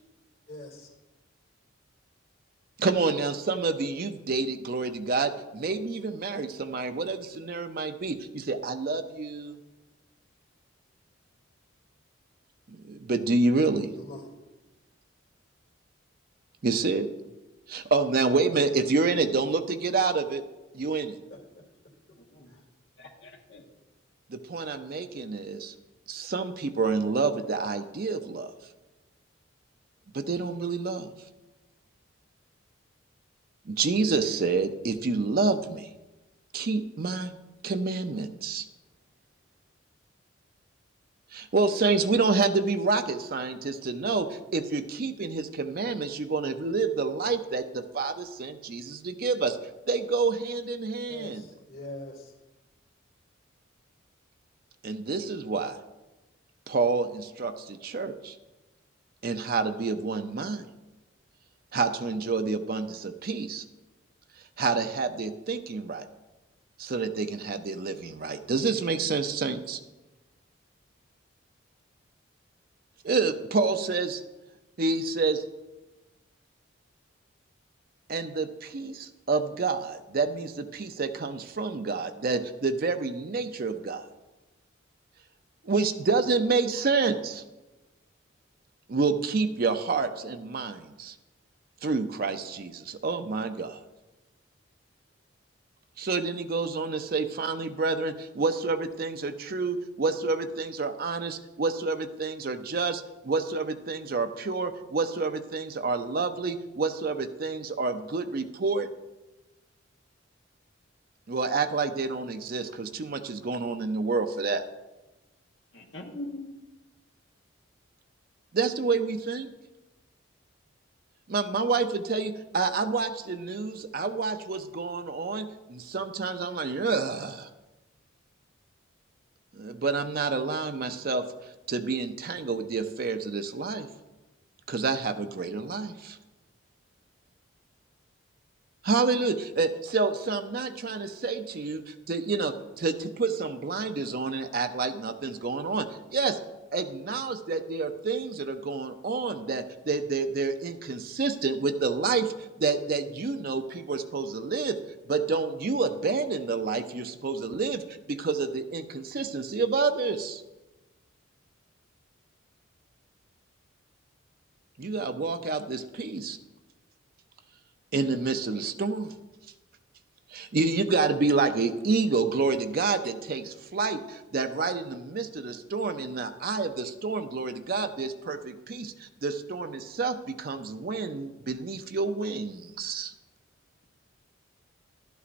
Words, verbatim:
Yes. Come on now, some of you, you've dated, glory to God, maybe even married somebody, whatever the scenario might be. You say, I love you. But do you really? You see it? Oh, now wait a minute. If you're in it, don't look to get out of it. You're in it. The point I'm making is some people are in love with the idea of love, but they don't really love. Jesus said, if you love me, keep my commandments. Well, saints, we don't have to be rocket scientists to know if you're keeping his commandments, you're going to live the life that the Father sent Jesus to give us. They go hand in hand. Yes. Yes. And this is why Paul instructs the church in how to be of one mind, how to enjoy the abundance of peace, how to have their thinking right so that they can have their living right. Does this make sense, saints? Uh, Paul says, he says, and the peace of God, that means the peace that comes from God, that the very nature of God, which doesn't make sense, will keep your hearts and minds through Christ Jesus. Oh my God. So then he goes on to say, finally, brethren, whatsoever things are true, whatsoever things are honest, whatsoever things are just, whatsoever things are pure, whatsoever things are lovely, whatsoever things are of good report. Well, act like they don't exist because too much is going on in the world for that. Mm-hmm. That's the way we think. My, my wife would tell you, I, I watch the news, I watch what's going on, and sometimes I'm like, ugh. But I'm not allowing myself to be entangled with the affairs of this life because I have a greater life. Hallelujah. Uh, so, so I'm not trying to say to you to, you know, to, to put some blinders on and act like nothing's going on. Yes, acknowledge that there are things that are going on that, that they're, they're inconsistent with the life that, that you know people are supposed to live, but don't you abandon the life you're supposed to live because of the inconsistency of others. You got to walk out this peace in the midst of the storm. You, you got to be like an eagle, glory to God, that takes flight, that right in the midst of the storm, in the eye of the storm, glory to God, there's perfect peace. The storm itself becomes wind beneath your wings.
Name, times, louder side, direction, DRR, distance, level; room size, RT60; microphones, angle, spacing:
voice 1, 0.5-0.9 14.0-14.3 21.3-21.6 22.5-22.6 51.1-52.3, left 1 dB, 50° left, -1 dB, 2.3 m, -43 dB
voice 2, 2.8-9.6 12.7-13.9 16.6-17.1 17.7-20.4 20.7-21.2 24.3-25.7 26.1-28.5 30.1-31.1 33.7-35.9 36.5-37.3 37.6-38.6 41.3-49.6 49.9-51.4 54.8-55.8 56.7-58.4 59.2-60.7 61.7-63.6 64.6-66.1 66.8-69.8 73.0-74.2 74.8-75.4 78.1-84.1 85.6-87.4 88.9-91.1 91.8-93.8 96.0-108.9 111.3-114.6 118.5-119.5 121.3-127.5 129.5-131.2 131.7-133.9 134.7-136.2 138.8-146.4 146.7-152.3 152.6-154.8 155.1-160.4 164.8-166.4 167.9-169.1 170.3-183.1, right 4 dB, 50° right, 8 dB, 0.5 m, -28 dB
voice 3, 22.2-22.5 23.0-23.6 115.7-116.7, left 1 dB, 65° left, 1 dB, 1.2 m, -42 dB
12.0 x 11.5 x 2.5 m, 1.1 s
head